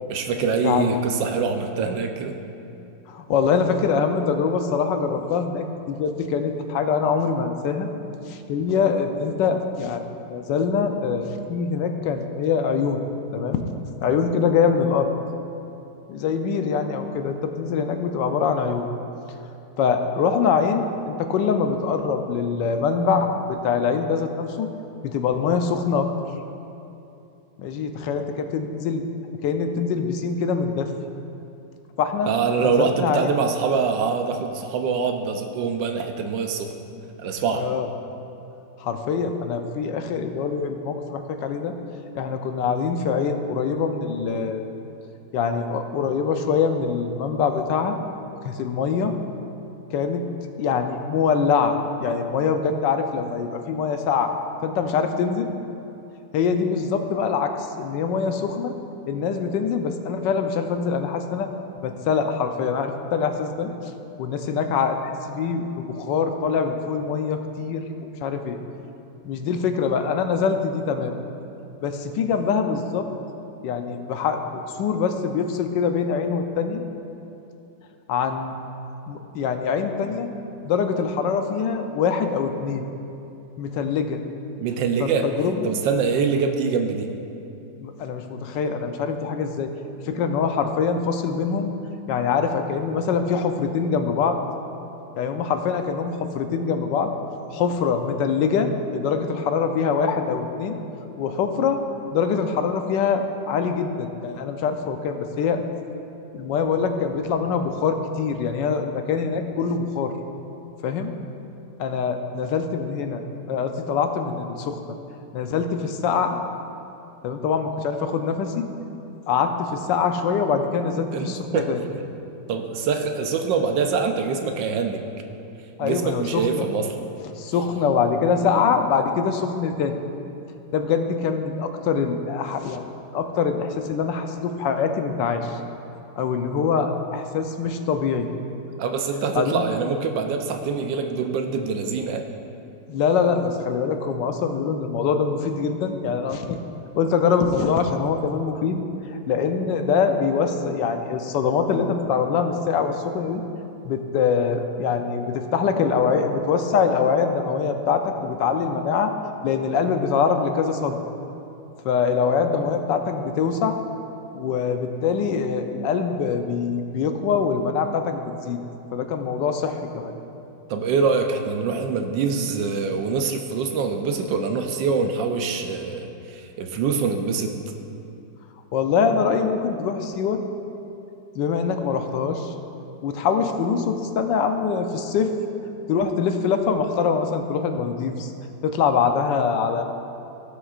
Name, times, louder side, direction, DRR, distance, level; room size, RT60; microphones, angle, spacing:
voice 1, 0.1-2.4 32.3-36.7 37.2-37.7 84.6-85.3 85.6-87.2 121.1-122.0 122.5-125.0 125.8-127.0 138.8-142.2 162.5-162.6 170.7-177.5, right 5 dB, 80° right, 5 dB, 1.4 m, -24 dB
voice 2, 0.6-1.0 3.1-7.9 8.3-10.1 10.3-13.0 13.3-13.6 14.0-15.1 16.1-18.9 19.8-24.7 25.0-26.1 27.6-29.0 29.4-30.9 32.0-32.3 32.6-33.3 37.5-37.9 38.8-41.7 42.1-44.6 45.3-48.0 48.4-49.2 49.9-50.2 50.6-54.3 54.6-55.5 56.3-58.7 59.1-61.5 61.8-63.7 64.2-67.8 68.2-68.6 69.2-71.1 71.8-73.1 73.6-76.8 78.1-78.6 79.1-80.3 80.6-82.8 83.6-84.2 85.0-85.7 86.1-86.2 87.8-89.7 90.0-91.7 92.1-94.4 95.2-97.1 97.5-100.8 101.2-101.9 102.1-105.6 106.3-110.1 110.8-111.1 111.8-113.2 113.5-115.0 115.3-116.4 117.2-118.7 119.3-121.8 125.8-126.7 127.4-130.0 130.7-132.8 133.1-135.6 136.2-138.3 139.4-139.6 142.9-146.6 147.0-148.8 149.3-153.4 153.8-159.1 159.4-161.0 161.8-163.8 164.3-168.2 168.5-168.6 168.9-170.1 178.7-180.4 181.4-182.5 183.0-185.3 185.9-188.3 188.6-189.8, left 6 dB, 80° left, 6 dB, 1.3 m, -24 dB
17.0 x 6.2 x 2.4 m, 2.8 s
omnidirectional pair, 2.0 m